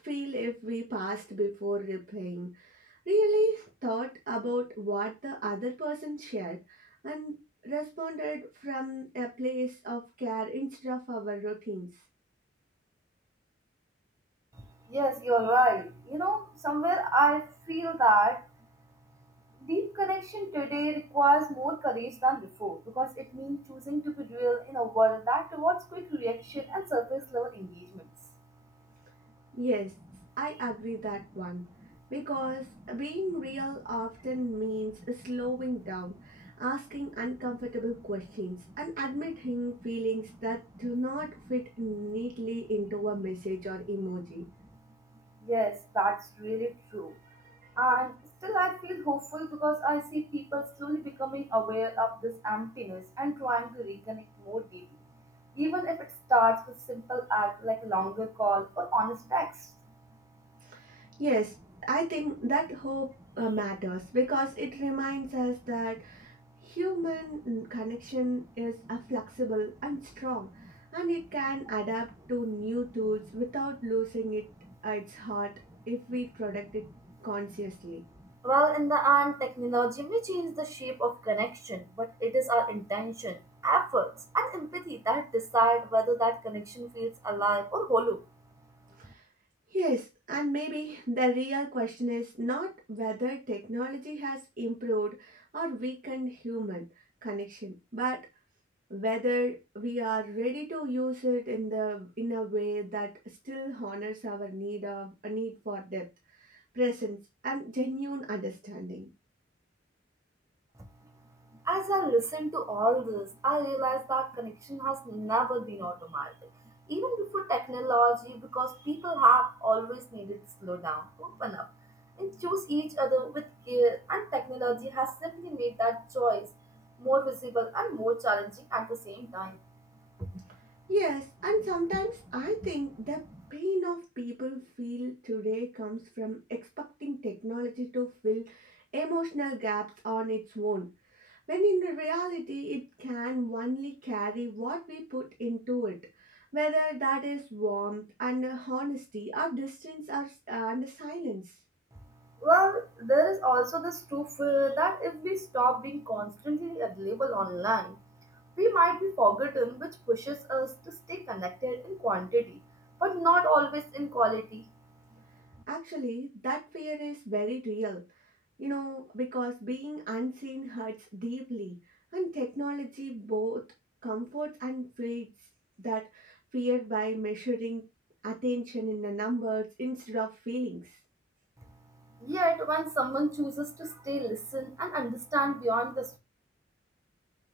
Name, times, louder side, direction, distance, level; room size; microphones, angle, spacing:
voice 1, 0.0-7.4 7.6-11.9 29.6-29.9 30.4-31.6 32.1-44.5 47.6-47.7 60.6-61.5 61.9-66.3 66.6-74.5 74.8-75.5 75.9-76.8 77.2-78.0 89.0-89.2 89.7-96.9 97.2-98.2 98.9-106.1 106.4-109.1 130.9-133.2 133.5-140.9 141.1-151.5 165.7-168.0 168.6-171.7 172.1-173.6 174.0-175.3 175.8-177.9 178.2-181.0, right 1 dB, 45° right, 2.1 m, -33 dB
voice 2, 14.9-18.5 19.6-28.0 45.4-47.2 47.8-54.9 55.5-59.6 78.4-88.2 111.6-116.3 116.9-121.7 122.2-126.5 127.0-129.6 130.2-130.4 152.4-158.0 158.6-162.6 163.0-164.6 182.2-186.2, right 2 dB, 15° right, 1.3 m, -29 dB
6.6 x 6.2 x 3.6 m
head